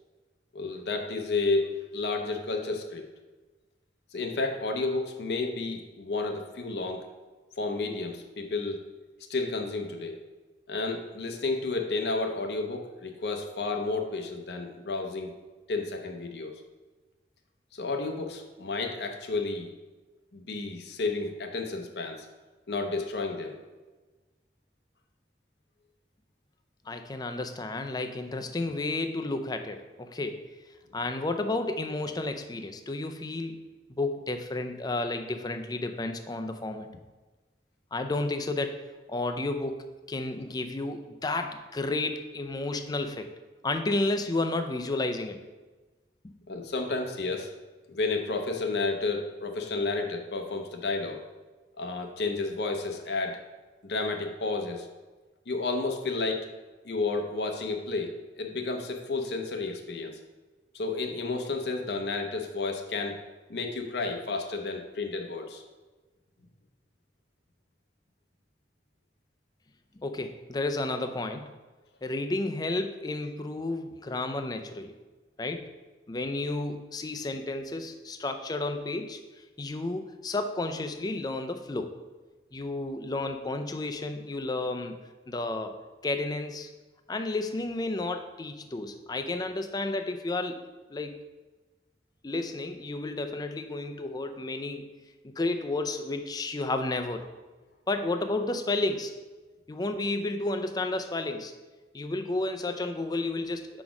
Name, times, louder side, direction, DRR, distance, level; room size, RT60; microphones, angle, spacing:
voice 1, 0.5-3.1 4.1-7.1 7.6-8.8 9.3-10.2 10.7-15.3 15.7-16.5 17.7-19.7 20.3-22.3 22.7-23.6 46.5-47.5 47.9-51.2 51.8-53.4 53.8-54.9 55.5-56.5 56.8-60.2 60.7-63.2 63.5-65.6, left 3 dB, 65° left, 3 dB, 0.7 m, -31 dB
voice 2, 26.9-30.4 30.9-33.6 33.9-36.9 37.9-38.8 39.1-43.3 43.6-45.4 70.0-71.5 72.0-75.0 75.4-75.7 76.1-79.2 79.6-81.9 82.5-84.9 85.3-85.8 86.0-86.7 87.1-90.6 90.9-91.2 92.2-94.9 95.2-97.3 97.9-99.1 99.7-101.5 101.9-103.8, left 2 dB, 20° left, 7 dB, 0.4 m, -32 dB
4.9 x 4.1 x 5.9 m, 1.2 s
head